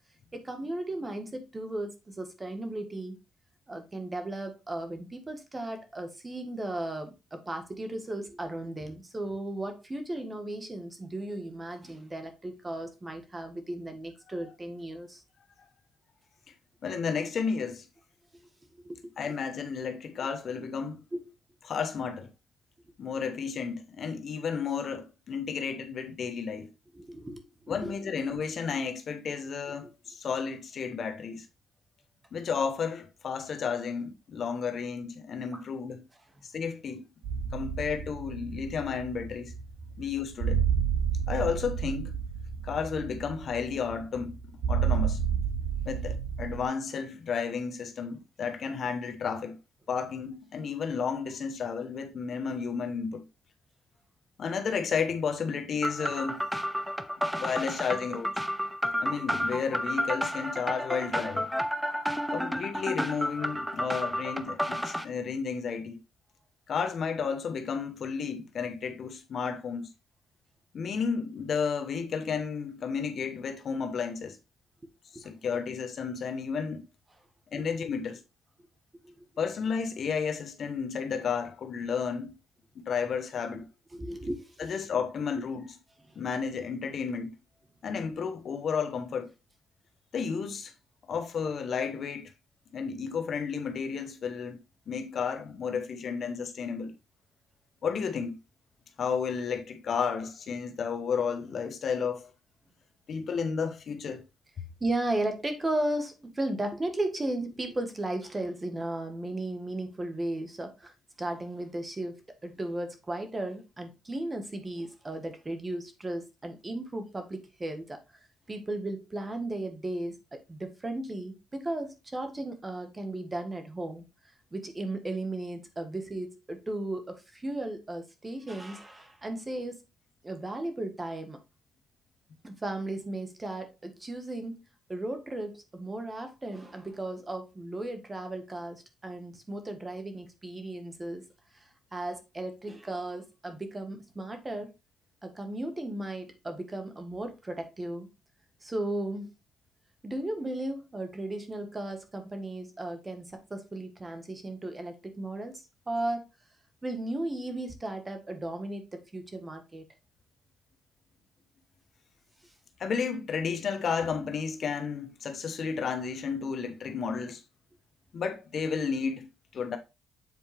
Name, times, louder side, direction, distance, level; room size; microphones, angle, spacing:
voice 1, 0.3-3.2 3.7-15.2 18.3-19.1 21.1-21.2 26.9-28.0 29.7-29.8 35.5-35.6 57.3-57.4 75.1-75.3 79.0-79.3 83.9-84.8 86.0-86.2 104.8-118.0 118.5-124.1 124.5-129.8 130.2-131.4 132.4-134.6 134.9-141.3 141.5-144.7 145.2-148.1 148.6-149.3 150.0-155.6 155.9-156.2 156.8-159.9, right 1 dB, 20° right, 1.6 m, -35 dB
voice 2, 16.8-17.9 19.2-21.0 21.7-22.3 23.0-26.7 27.7-31.5 32.3-36.0 36.5-37.0 37.5-39.5 40.0-40.6 41.3-42.1 42.6-44.3 44.7-45.2 45.8-49.6 49.9-53.2 54.4-56.4 57.4-58.3 59.0-61.5 62.3-66.0 66.7-69.9 70.7-74.4 75.1-76.8 77.5-78.2 79.4-82.4 82.7-83.7 84.6-85.8 86.1-87.3 87.8-89.3 90.1-90.7 91.1-92.3 92.7-94.6 94.9-96.9 97.8-98.4 99.0-102.3 103.1-104.2 162.8-167.4 168.1-169.8, left 6 dB, 55° left, 1.1 m, -32 dB
sound 1, 37.2-46.7, right 7 dB, 85° right, 2.7 m, -31 dB
sound 2, 55.8-65.0, equal, ahead, 0.8 m, -31 dB
7.9 x 4.4 x 3.4 m
cardioid pair, 90°, 0 cm